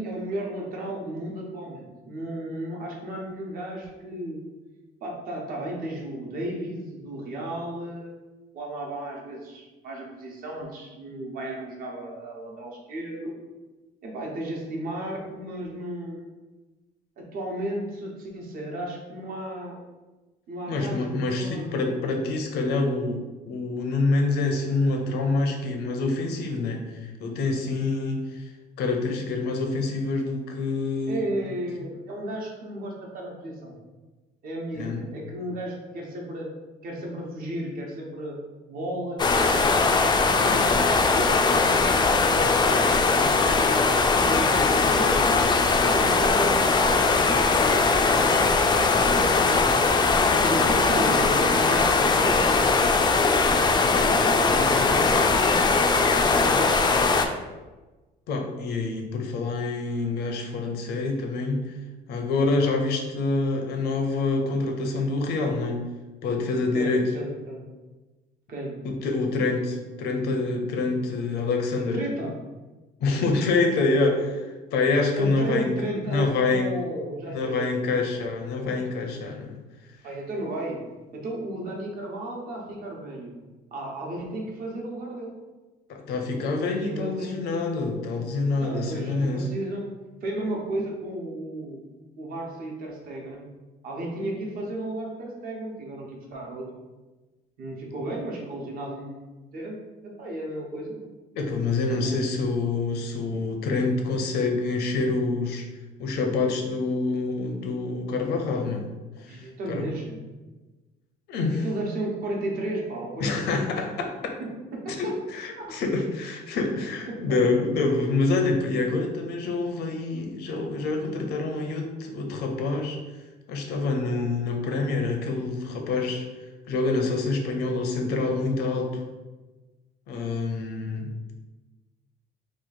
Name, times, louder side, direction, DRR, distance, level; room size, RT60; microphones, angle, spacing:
voice 1, 0.0-4.4 5.0-8.1 8.5-13.4 14.0-16.2 17.2-19.8 20.5-21.9 31.1-33.8 34.4-36.5 36.8-38.4 38.7-39.8 40.3-43.5 44.1-45.3 45.8-49.7 50.2-53.3 53.8-56.7 66.7-67.6 68.5-68.8 71.9-72.3 75.2-77.7 80.0-80.8 81.1-83.3 83.7-85.3 86.6-87.5 88.6-89.9 90.2-91.8 92.2-93.5 93.8-96.7 97.6-99.2 99.5-99.8 100.0-101.0 101.9-102.2 109.2-110.2 111.6-113.8 114.4-115.1 115.6-115.8 117.1-117.4 131.2-131.3, right 1 dB, 60° right, -1 dB, 1.0 m, -34 dB
voice 2, 20.7-28.5 28.8-31.2 34.7-35.1 58.3-61.8 62.1-65.8 66.2-67.0 68.8-72.0 73.0-75.7 76.1-76.7 77.3-79.6 85.9-89.5 101.3-105.6 106.0-108.9 109.2-109.9 111.3-111.6 113.2-114.1 114.9-123.0 123.5-129.0 130.1-131.1, left 3 dB, 75° left, 3 dB, 0.7 m, -26 dB
sound 1, 39.2-57.3, left 4 dB, 25° left, 0.3 m, -20 dB
3.0 x 2.5 x 4.0 m, 1.2 s
cardioid pair, 110°, 17 cm